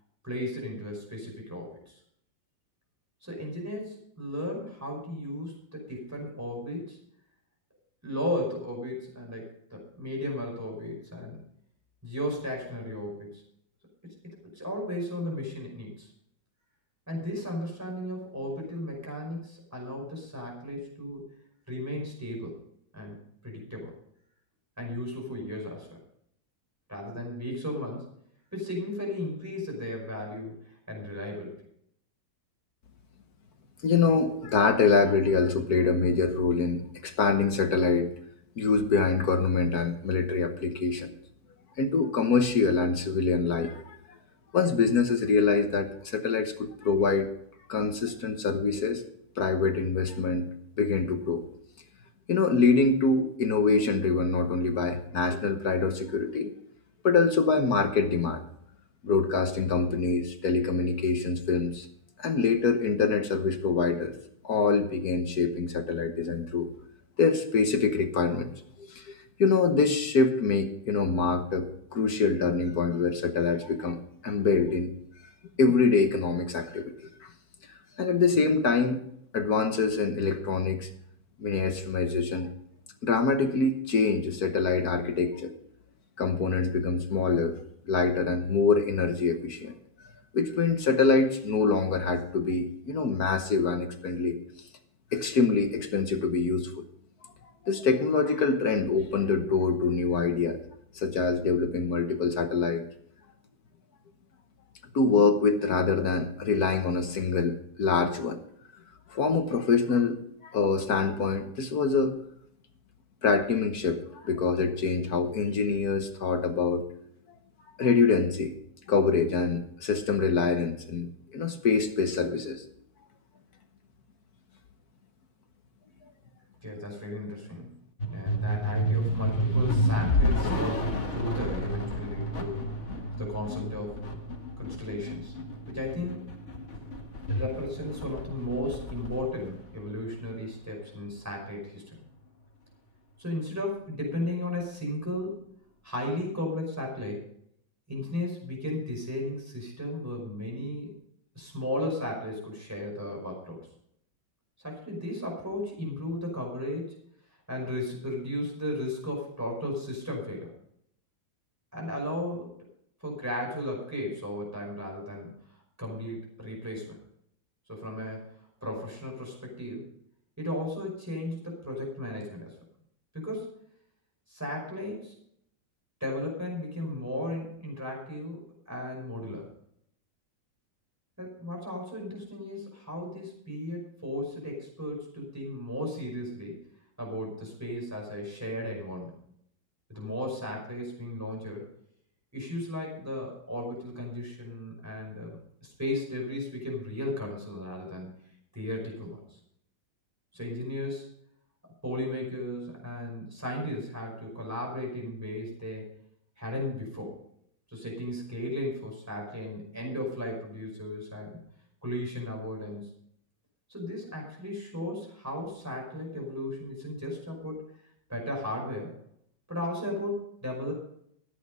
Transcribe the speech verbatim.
placed into a specific orbits. So engineers learn how to use the different orbits, low Earth orbits, and like the medium Earth orbits and geostationary orbits. So it's, it, it's all based on the mission needs. And this understanding of orbital mechanics allowed the satellites to remain stable and predictable and useful for years as well, rather than weeks or months, which significantly increased their value and reliability. You know, that reliability also played a major role in expanding satellite use behind government and military applications into commercial and civilian life. Once businesses realized that satellites could provide consistent services, private investment began to grow. You know, leading to innovation driven not only by national pride or security, but also by market demand. Broadcasting companies, telecommunications firms, and later internet service providers all began shaping satellite design through their specific requirements. You know, this shift make you know marked a crucial turning point where satellites become embedded in everyday economics activity. And at the same time, advances in electronics, miniaturization dramatically change satellite architecture. Components become smaller, lighter, and more energy efficient, which means satellites no longer had to be, you know, massive and extremely, extremely expensive to be useful. This technological trend opened the door to new ideas, such as developing multiple satellites to work with rather than relying on a single large one. From a professional uh, standpoint, this was a paradigm shift because it changed how engineers thought about redundancy, coverage, and system reliance in you know space-based services. Yeah, that's very interesting. And that idea of multiple satellites working together eventually lead to the concept of constellations, which I think represents one of the most important evolutionary steps in satellite history. So instead of depending on a single highly complex satellite, engineers began designing systems where many smaller satellites could share the workloads. So actually, this approach improved the coverage and res- reduced the risk of total system failure and allowed for gradual upgrades over time rather than complete replacement. So from a professional perspective, it also changed the project management as well because satellites development became more in- interactive and modular. And what's also interesting is how this period forced experts to think more seriously about the space as a shared environment. With more satellites being launched, issues like the orbital congestion and um, space debris became real concerns rather than theoretical ones. So engineers, policymakers, and scientists had to collaborate in ways they hadn't before. So setting scaling for satellite end-of-life producers and collision avoidance. So this actually shows how satellite evolution isn't just about better hardware, but also about developing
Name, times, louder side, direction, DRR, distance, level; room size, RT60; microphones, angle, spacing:
voice 1, 0.2-2.0 3.2-7.0 8.0-11.4 12.0-13.4 14.0-16.1 17.1-21.2 21.7-22.6 22.9-23.9 24.8-26.0 26.9-28.1 28.5-31.6 126.6-127.8 128.1-132.7 133.2-134.0 134.6-136.4 137.3-142.0 143.2-145.4 145.8-147.3 147.9-150.9 151.4-153.6 154.6-157.0 157.5-160.5 161.7-162.5 163.0-165.3 165.8-167.0 167.7-168.2 168.6-169.9 170.4-172.5 173.1-173.5 174.3-175.1 176.0-178.4 178.7-179.5 181.2-186.6 187.0-189.1 189.9-191.6 192.3-198.1 198.5-199.4 200.3-201.1 201.8-205.8 206.4-207.2 207.7-211.4 211.8-212.9 213.7-217.6 218.1-218.9 219.5-220.7, left 1 dB, 10° right, 0 dB, 5.3 m, -35 dB
voice 2, 33.8-38.1 38.6-41.1 41.8-44.0 44.5-47.3 47.7-49.0 49.4-50.5 50.8-51.4 52.3-56.5 57.0-58.4 59.0-61.9 62.2-64.1 64.4-66.7 67.2-69.1 69.4-74.9 75.6-76.9 77.2-77.3 78.0-79.0 79.3-80.9 81.4-82.5 83.0-85.5 86.2-87.6 87.9-89.7 90.3-94.4 95.1-96.8 97.6-100.6 100.9-102.9 104.9-108.4 109.1-112.2 113.2-116.8 117.8-118.5 118.9-122.6, left 4 dB, 55° left, 7 dB, 1.5 m, -25 dB
sound 1, 128.0-140.5, equal, 40° left, 1.9 m, -30 dB
15.0 x 8.5 x 5.4 m, 0.68 s
omnidirectional pair, 2.1 m